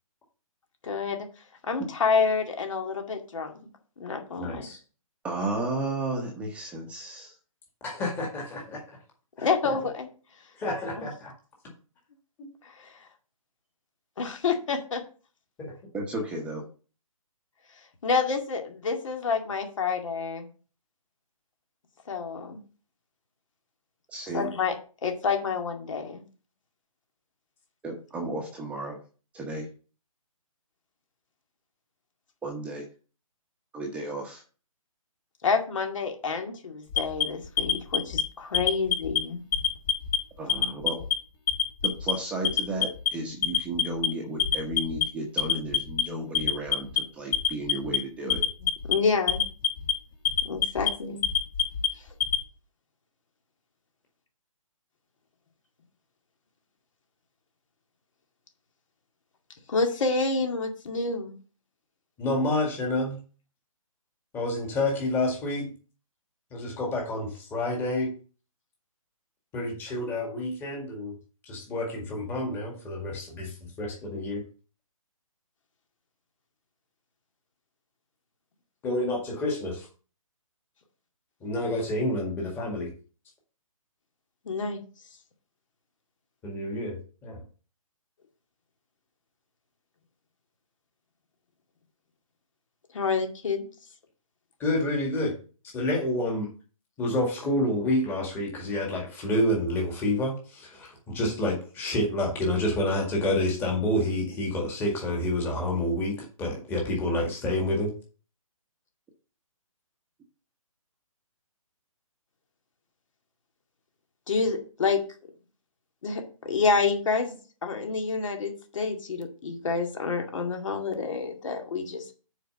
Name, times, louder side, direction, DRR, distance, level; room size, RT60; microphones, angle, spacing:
voice 1, 0.8-1.3 1.7-3.6 4.0-4.7 9.4-10.1 11.0-11.1 12.8-12.9 14.2-15.0 18.0-20.5 22.1-22.6 24.3-24.7 25.0-26.2 35.4-39.4 48.9-49.4 50.4-51.2 59.7-61.3 84.5-84.8 92.9-93.7 114.3-115.0 116.0-122.1, left 4 dB, 60° left, 4 dB, 2.2 m, -28 dB
voice 2, 4.4-4.8 7.8-8.8 9.4-9.5 10.6-11.3 15.6-15.7 62.2-63.2 64.3-65.7 66.5-68.1 69.5-71.2 71.5-74.4 78.8-79.9 81.4-82.9 86.4-87.4 94.6-95.3 95.7-96.5 97.0-107.9, left 1 dB, 10° left, -1 dB, 1.9 m, -28 dB
voice 3, 5.2-7.3 15.9-16.6 24.1-24.5 27.8-29.0 29.3-29.7 32.4-32.8 33.7-34.4 40.4-41.0 41.8-48.4, right 2 dB, 5° right, -1 dB, 1.0 m, -33 dB
Alarm, 36.9-38.2 38.5-39.2 39.5-40.2 40.5-41.1 41.5-42.1 42.4-43.1 43.4-44.1 44.4-45.0 45.4-46.0 46.3-47.0 47.3-48.0 48.3-48.9 49.3-49.9 50.2-50.9 51.2-52.4, left 9 dB, 40° left, 1.9 m, -25 dB
6.8 x 4.6 x 6.7 m, 0.37 s
hypercardioid pair, 160°, 18 cm